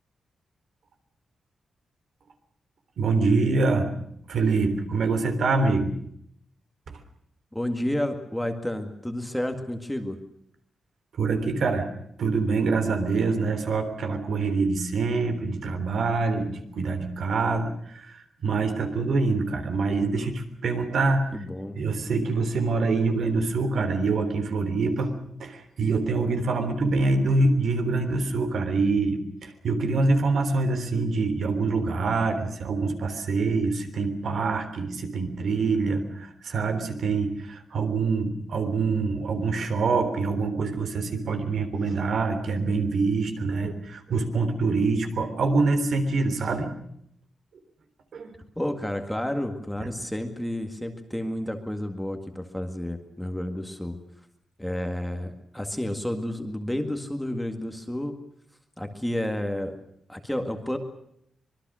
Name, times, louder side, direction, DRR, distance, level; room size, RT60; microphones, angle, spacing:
voice 1, 3.0-3.9 4.3-5.9 6.9-7.0 11.2-11.9 12.2-21.4 21.8-25.1 25.4-46.7 48.1-48.3 49.8-49.9, right 3 dB, 60° right, 8 dB, 3.6 m, -25 dB
voice 2, 7.5-10.2 21.3-21.8 48.6-54.0 54.6-58.1 58.8-59.8 60.1-60.8, left 1 dB, 5° left, 5 dB, 1.9 m, -30 dB
25.0 x 22.0 x 6.3 m, 0.73 s
wide cardioid pair, 180°, 0 cm